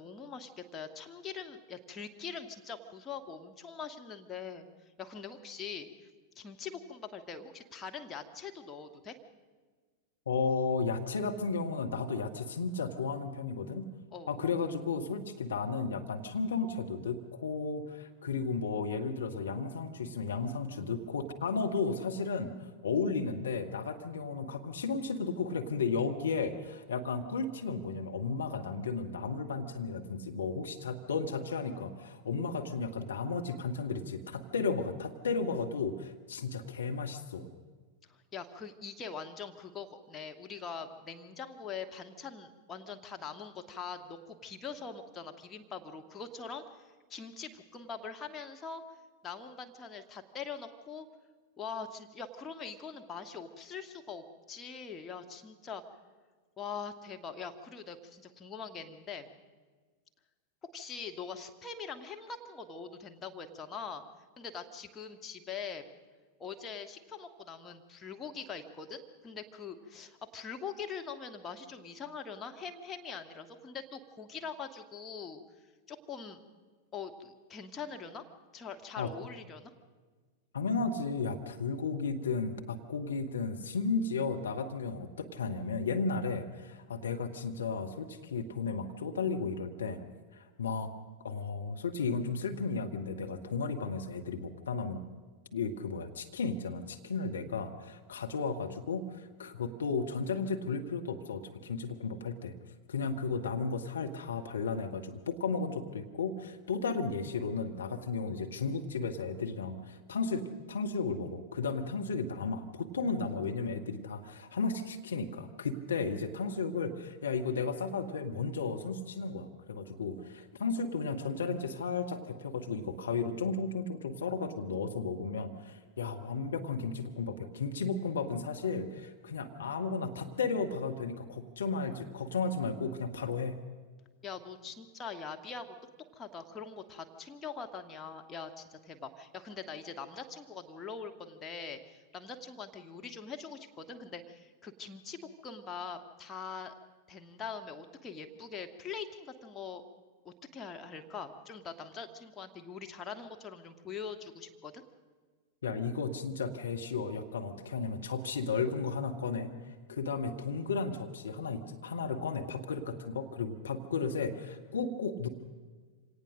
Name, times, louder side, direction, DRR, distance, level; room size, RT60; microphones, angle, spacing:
voice 1, 0.0-4.7 5.0-6.1 6.3-9.2 14.1-14.3 38.1-48.8 49.2-51.1 51.6-55.8 56.6-59.3 60.6-64.0 64.4-65.8 66.4-75.4 75.9-76.4 76.9-78.3 78.5-79.7 134.2-135.8 136.1-146.7 147.1-149.8 150.2-154.8, left 6 dB, 20° left, 5 dB, 1.6 m, -43 dB
voice 2, 10.3-13.9 14.3-22.5 22.8-37.5 79.0-79.1 80.5-90.0 90.3-90.9 91.2-95.0 95.5-102.5 102.9-133.6 155.6-165.3, left 4 dB, 70° left, 5 dB, 1.3 m, -34 dB
26.0 x 18.0 x 6.4 m, 1.4 s
figure-of-eight pair, 90°, 0 cm